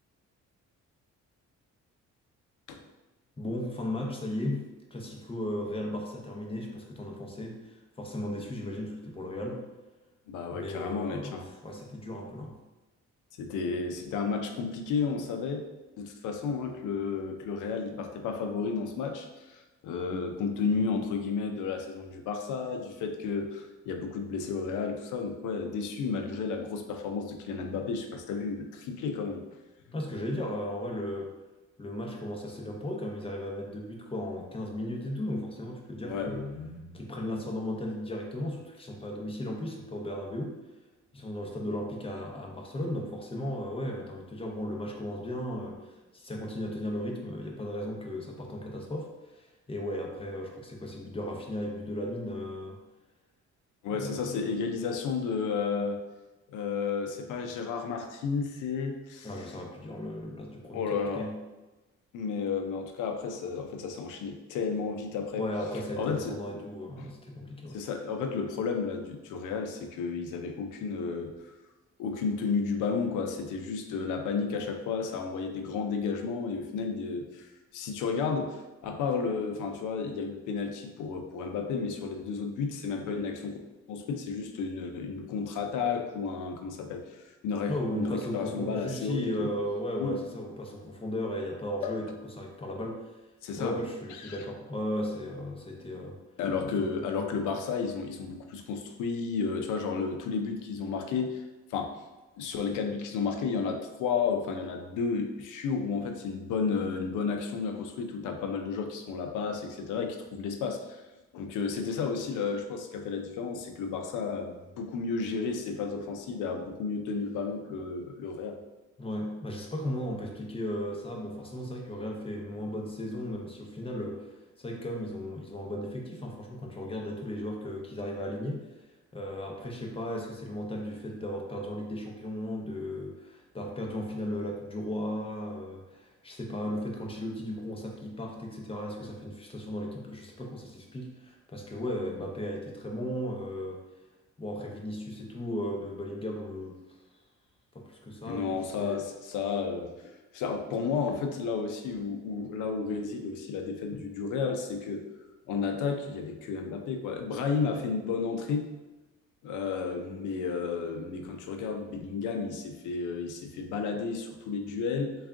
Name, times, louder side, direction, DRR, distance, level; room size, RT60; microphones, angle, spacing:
voice 1, 3.4-9.6 10.5-12.6 29.9-31.3 31.8-36.4 36.9-40.6 41.1-52.8 53.9-54.5 59.2-61.4 65.4-67.8 87.7-93.2 93.6-96.2 97.0-97.4 119.0-128.7 129.1-143.8 144.4-146.8 147.7-149.0, left 1 dB, 20° left, 0 dB, 0.7 m, -36 dB
voice 2, 10.3-11.5 13.4-15.6 16.0-29.4 36.0-37.0 53.8-56.0 56.5-59.3 60.7-61.3 62.1-65.4 66.0-66.4 67.7-71.3 72.0-83.6 83.9-89.5 90.0-90.2 91.8-92.0 93.4-93.8 94.1-94.4 96.4-101.4 101.7-102.0 102.4-111.0 111.3-118.6 148.3-155.1 155.5-158.7 159.4-165.1, left 5 dB, 85° left, 5 dB, 0.5 m, -32 dB
3.4 x 2.4 x 3.6 m, 1.1 s
cardioid pair, 90°, 30 cm